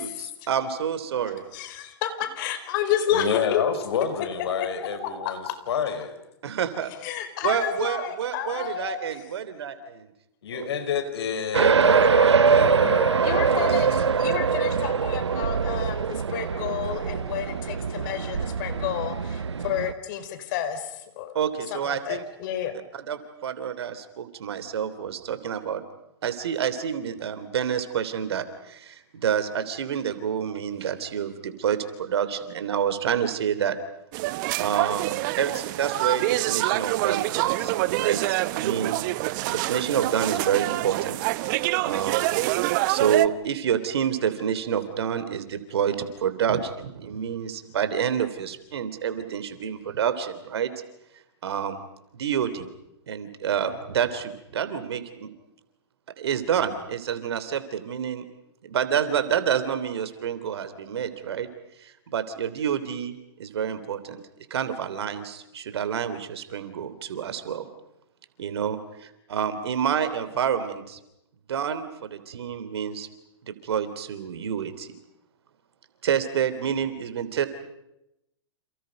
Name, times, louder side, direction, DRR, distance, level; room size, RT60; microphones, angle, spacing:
voice 1, 0.5-1.4 6.4-6.9 7.4-10.1 10.5-10.7 21.3-22.2 22.9-25.8 26.2-33.8 34.6-39.0 39.4-41.2 41.8-42.3 42.9-50.7 51.4-51.8 52.1-52.7 53.1-55.3 56.2-58.2 58.6-61.5 61.8-64.2 64.5-67.7 68.4-71.0 71.5-73.1 73.4-74.9 76.0-77.5, right 8 dB, 70° right, 11 dB, 3.3 m, -28 dB
voice 2, 1.5-3.6 5.2-5.3 7.0-9.2 12.8-21.3 21.7-22.7, left 9 dB, 50° left, 9 dB, 4.5 m, -30 dB
voice 3, 3.1-6.2 10.4-14.0, left 7 dB, 70° left, 8 dB, 4.8 m, -29 dB
sound 1, 11.5-19.9, right 5 dB, 90° right, 1.1 m, -23 dB
sound 2, 34.1-43.3, right 18 dB, 45° right, 0.9 m, -26 dB
29.5 x 29.0 x 5.3 m, 0.87 s
hypercardioid pair, 120°, 14 cm